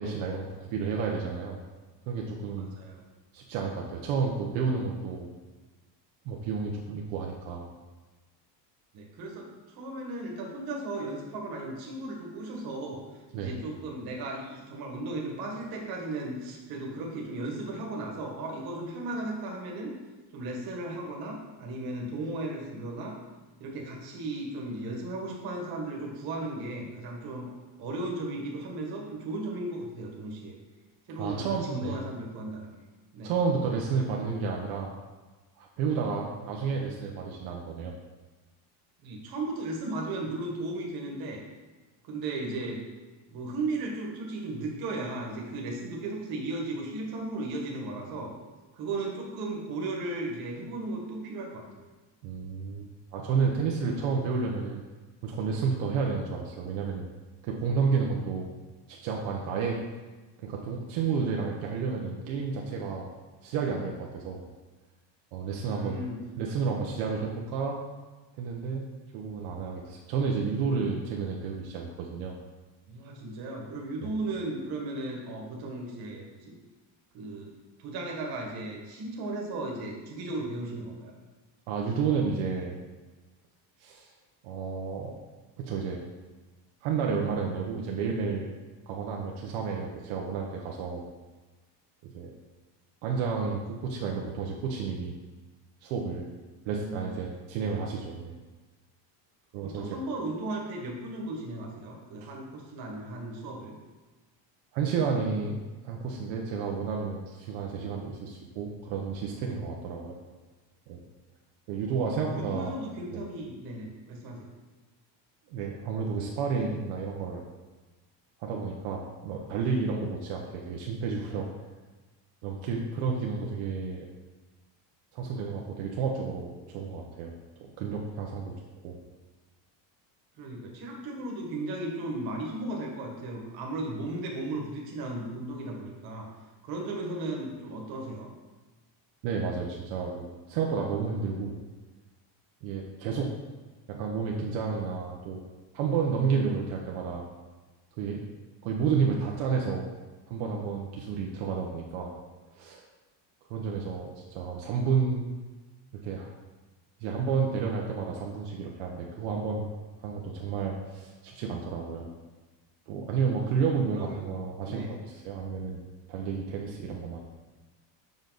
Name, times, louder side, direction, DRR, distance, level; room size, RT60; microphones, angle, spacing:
voice 1, 0.0-1.6 2.1-2.7 3.3-5.3 6.2-7.7 13.3-13.6 31.2-32.0 33.2-34.9 35.6-37.9 52.2-52.8 53.1-54.8 55.2-57.1 57.4-58.5 58.9-59.8 60.4-63.1 63.4-64.4 65.3-66.0 66.4-67.8 68.4-68.8 69.1-72.4 74.0-74.1 81.7-82.8 83.8-84.1 84.4-85.1 85.6-86.0 86.8-88.5 88.9-91.0 92.1-92.3 93.0-95.1 95.8-96.3 96.6-98.4 99.5-100.0 104.7-105.6 105.8-110.2 110.9-111.0 111.7-112.7 113.1-113.2 115.5-117.4 118.4-121.5 122.4-124.1 125.1-127.3 127.6-128.5 128.8-129.0 139.2-141.6 142.6-143.3 143.9-145.4 145.7-147.3 148.0-148.2 148.6-149.9 150.3-152.1 152.5-152.8 153.5-155.2 155.9-156.3 157.0-159.6 160.0-162.1 162.9-165.8 166.1-167.2, right 5 dB, 75° right, -1 dB, 1.0 m, -31 dB
voice 2, 2.6-3.0 8.9-13.0 13.3-19.9 20.3-23.2 23.6-27.5 27.8-30.6 31.1-32.7 33.1-33.3 39.0-41.4 42.0-42.8 43.3-48.3 48.7-51.6 65.7-66.1 72.9-76.5 77.1-77.5 77.8-81.1 96.7-97.2 99.6-103.7 112.2-114.5 130.4-136.3 136.6-138.3 163.9-164.2 164.6-164.9, right 2 dB, 45° right, 0 dB, 1.5 m, -36 dB
7.3 x 5.2 x 4.0 m, 1.2 s
cardioid pair, 175°, 49 cm